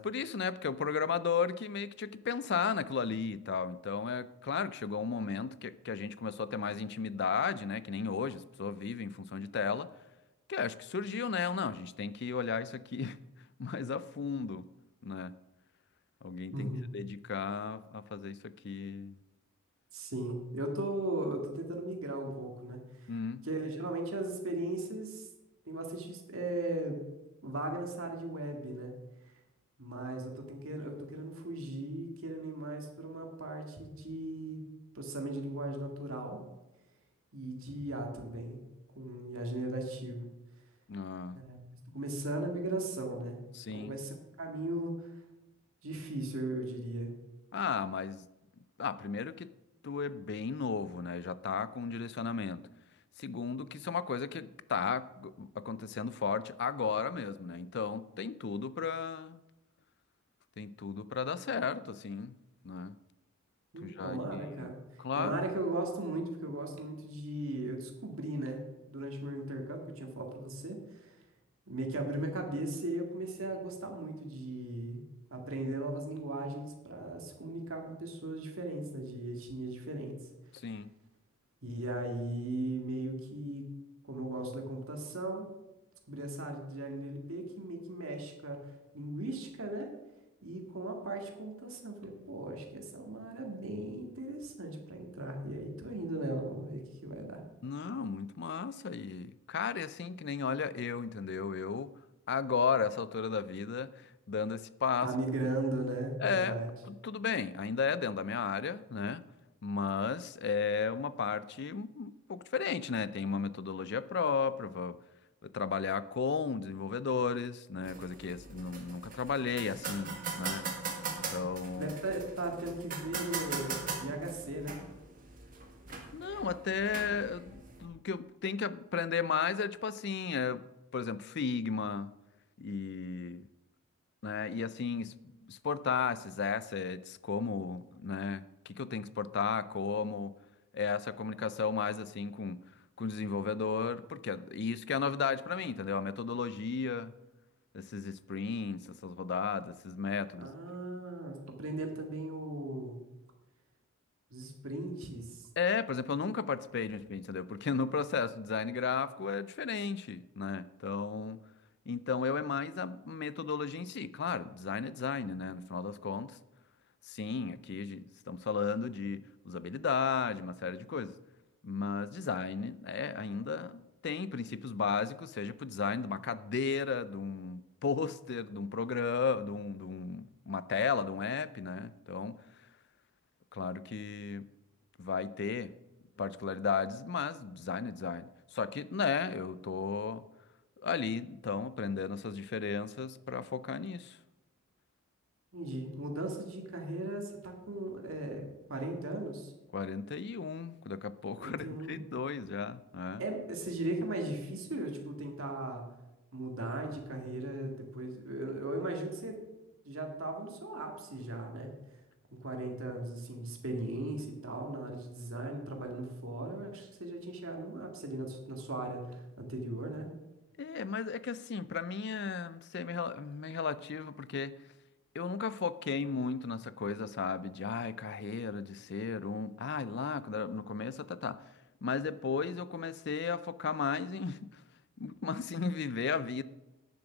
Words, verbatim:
Por isso, né? Porque é o programador que meio que tinha que pensar naquilo ali e tal. Então, é claro que chegou um momento que, que a gente começou a ter mais intimidade, né? Que nem hoje, as pessoas vivem em função de tela. Que acho que surgiu, né? Não, a gente tem que olhar isso aqui mais a fundo, né? Alguém tem que se Uhum. dedicar a fazer isso aqui. Sim, eu tô, eu tô tentando migrar um pouco, né? Hum, Porque geralmente as experiências têm bastante é, vaga nessa área de web, né? Mas eu tô, ten- querendo, eu tô querendo fugir, querendo ir mais para uma parte de processamento de linguagem natural e de I A também, com I A generativa. ah, Estou começando a migração, né? Então vai sim. ser um caminho difícil, eu, eu diria. Ah, mas. Ah, primeiro que tu é bem novo, né? Já tá com um direcionamento. Segundo, que isso é uma coisa que tá acontecendo forte agora mesmo, né? Então tem tudo pra. Tem tudo pra dar certo, assim, né? Tu Hum, já Tomara, ir. cara. É uma Claro. área que eu gosto muito, porque eu gosto muito de. Eu descobri, né, durante o meu intercâmbio, que eu tinha falado pra você, meio que abriu minha cabeça e eu comecei a gostar muito de aprender novas linguagens para se comunicar com pessoas diferentes, né, de etnias diferentes. Sim. E aí, meio que, como eu gosto da computação, descobri essa área de N L P que meio que mexe com a linguística, né? E com a parte de computação. Falei, pô, acho que essa é uma área bem interessante para entrar. E aí, tô indo nela, vamos ver o que que vai dar. Não, muito massa. E, cara, é assim que nem olha eu, entendeu? Eu, agora, essa altura da vida, dando esse Tá passo. migrando, né? É, Verdade. tu- tudo bem, ainda é dentro da minha área, né? Mas é uma parte um pouco diferente, né? Tem uma metodologia própria, vou vou trabalhar com desenvolvedores, né? Coisa que esse- nu- nunca trabalhei assim, né? Então, Deve estar tendo que ver I H C, né? não, até o que eu tenho que aprender mais é tipo assim, é, por exemplo, Figma e né? E assim, es- exportar esses assets, como, né? O que que eu tenho que exportar, como, é essa comunicação mais assim com, com o desenvolvedor, porque é isso que é a novidade para mim, entendeu? A metodologia, esses sprints, essas rodadas, esses métodos. Ah, tô aprendendo também o, os sprints. É, por exemplo, eu nunca participei de um sprint, entendeu? Porque no processo de design gráfico é diferente, né? Então, então eu é mais a metodologia em si. Claro, design é design, né? No final das contas. Sim, aqui de- estamos falando de usabilidade, uma série de coisas. Mas design é, ainda tem princípios básicos, seja para o design de uma cadeira, de um pôster, de um programa, de, um, de um- uma tela, de um app, né? Então, claro que vai ter particularidades, mas design é design. Só que, né, eu tô ali, então, aprendendo essas diferenças para focar nisso. Entendi. Mudança de carreira, você tá com é, quarenta anos? Quarenta e um, daqui a pouco quarenta e quarenta e um. dois já, né? É, você diria que é mais difícil, eu, tipo, tentar mudar de carreira depois? Eu, eu imagino que você já estava no seu ápice já, né? Com quarenta anos, assim, de experiência e tal, na área de design, trabalhando fora, eu acho que você já tinha chegado no ápice ali na, su- na sua área anterior, né? É, mas é que assim, pra mim é ser meio, rela- meio relativo, porque eu nunca foquei muito nessa coisa, sabe? De, ai, carreira, de ser um. Ai, lá, quando era- no começo até tá. Mas depois eu comecei a focar mais em, assim, viver a vida,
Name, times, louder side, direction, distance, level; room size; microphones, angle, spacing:
voice 1, 0.0-9.9 10.5-13.2 13.6-14.7 15.0-15.4 16.2-19.2 23.1-23.4 40.9-41.4 43.5-44.0 47.5-48.3 48.8-49.5 49.8-52.7 53.2-59.4 60.6-62.3 62.6-63.0 63.8-64.7 65.0-65.4 80.6-80.9 97.6-101.9 102.3-105.1 106.2-106.6 106.9-109.2 109.6-115.0 115.4-120.7 121.3-121.9 126.1-130.7 130.9-132.1 132.6-133.5 134.2-140.3 140.7-142.6 143.0-147.1 147.7-150.5 155.6-161.4 161.9-166.4 167.1-171.1 171.6-182.4 183.5-184.5 185.0-185.7 186.2-190.2 190.8-194.2 199.7-203.2 220.6-224.6 225.1-231.4 231.8-234.6 235.0-236.4, left 5 dB, 50° left, 0.4 m, -34 dB
voice 2, 16.5-16.9 19.9-23.1 23.4-25.3 25.7-27.0 27.4-28.9 29.8-34.7 34.9-36.4 37.3-38.6 39.0-40.3 41.4-41.6 41.9-43.4 43.7-45.1 45.8-47.1 63.7-64.8 65.2-71.1 71.7-75.0 75.3-80.2 81.6-83.7 84.0-85.5 86.1-89.9 90.4-97.4 105.0-106.7 121.8-124.8 150.4-153.0 154.3-155.5 195.5-199.5 201.4-202.0 203.2-205.8 206.3-209.4 209.8-211.7 212.4-220.1, right 1 dB, 70° right, 2.0 m, -38 dB
sound 1, 117.8-127.9, right 4 dB, 40° right, 1.7 m, -41 dB
10.0 x 7.2 x 6.1 m
head